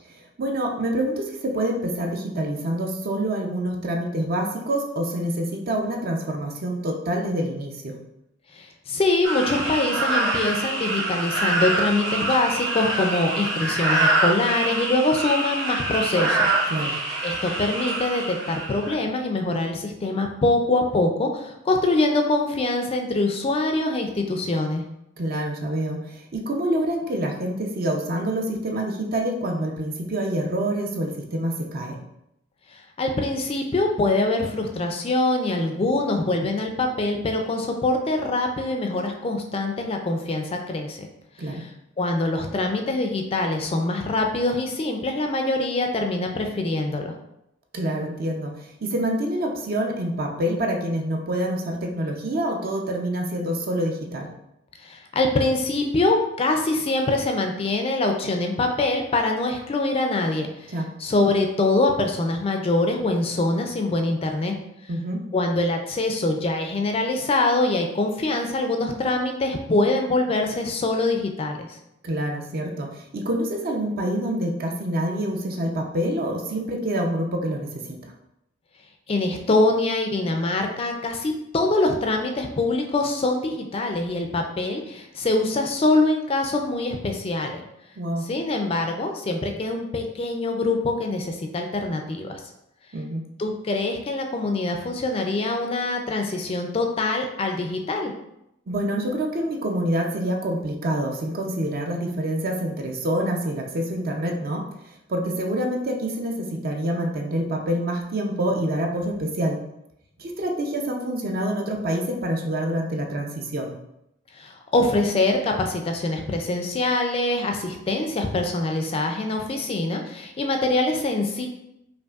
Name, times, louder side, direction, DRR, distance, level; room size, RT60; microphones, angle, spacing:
voice 1, 0.1-8.0 16.7-17.0 25.2-32.0 41.4-41.6 47.7-54.3 60.7-60.9 64.9-65.2 72.0-78.1 88.0-88.3 92.9-93.2 98.7-109.6 110.2-113.7, right 1 dB, 50° right, 2 dB, 0.5 m, -27 dB
voice 2, 8.5-16.5 17.2-24.8 32.7-41.1 42.0-47.1 54.8-60.7 61.0-64.6 65.3-71.7 79.1-87.6 88.2-92.4 93.4-98.1 114.4-121.5, left 2 dB, 30° left, 4 dB, 0.3 m, -24 dB
sound 1, 9.2-18.9, right 2 dB, 65° right, 1.3 m, -25 dB
5.1 x 2.5 x 2.4 m, 0.82 s
head